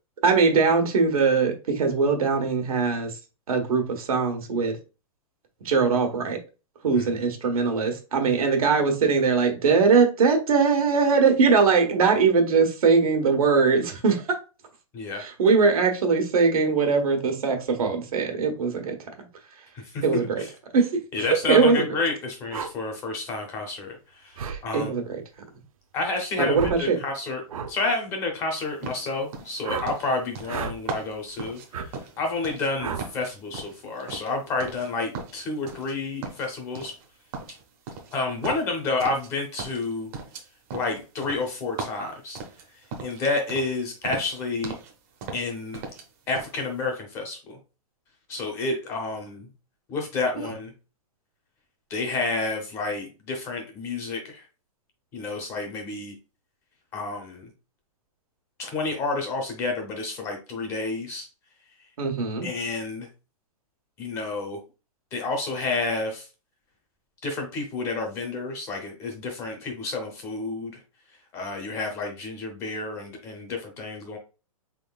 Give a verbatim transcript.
I mean, down to the because Will Downing has a group of songs with Gerald Albright, who's an instrumentalist. I mean, and the guy was sitting there like, da da da da, you know, like not even just singing the words. Yeah. We were actually singing whatever the saxophone said. It was a good time. It was a great time. Yeah, that sounds like a great experience for a first time concert. Um, it was a great time. I actually like, haven't been to a concert, so I haven't been to a concert myself, so I'll probably be going when I go to. I've only done festivals so far, so I've probably done like two or three festivals. Um, one of them though, I've been to like three or four times, and that is actually an African American festival. So it um with that one, they have like different music. You know, it's like maybe um, twenty artists all together, but it's for like three days. Mm-hmm. And, you know, they also have different people that are vendors. Like, it's different people selling food. Uh, you have like ginger beer and, and different things going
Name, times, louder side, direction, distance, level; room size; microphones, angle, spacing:
voice 1, 0.2-3.1 3.5-4.8 5.6-6.4 6.8-14.2 15.2-19.0 20.0-20.4 20.7-20.9 21.5-21.8 24.4-25.2 26.4-27.0 62.0-62.5, right 5 dB, 90° right, 1.2 m, -21 dB
voice 2, 14.9-15.2 19.8-20.5 21.1-24.9 25.9-27.4 27.7-36.9 38.1-40.1 40.7-42.4 43.0-44.7 45.3-45.8 46.3-47.6 48.3-49.5 49.9-50.7 51.9-54.4 55.1-56.1 56.9-57.5 58.6-61.3 62.4-63.1 64.0-64.6 65.1-66.3 67.2-70.7 71.3-74.2, left 3 dB, 15° left, 0.6 m, -30 dB
sound 1, 22.5-22.7 24.4-24.6 26.5-26.8 27.5-27.7 29.6-29.9 30.5-30.8 31.7-31.9 32.8-33.1, right 6 dB, 70° right, 0.6 m, -32 dB
Footsteps Tile Male Sneakers Medium Pace, 28.8-32.7 33.0-34.9 35.1-35.9 36.2-37.1 37.3-39.3 39.6-43.2 43.5-43.8 44.0-44.9 45.2-46.1 46.3-46.5, right 4 dB, 25° right, 0.6 m, -38 dB
3.8 x 3.6 x 2.3 m
hypercardioid pair, 170°, 18 cm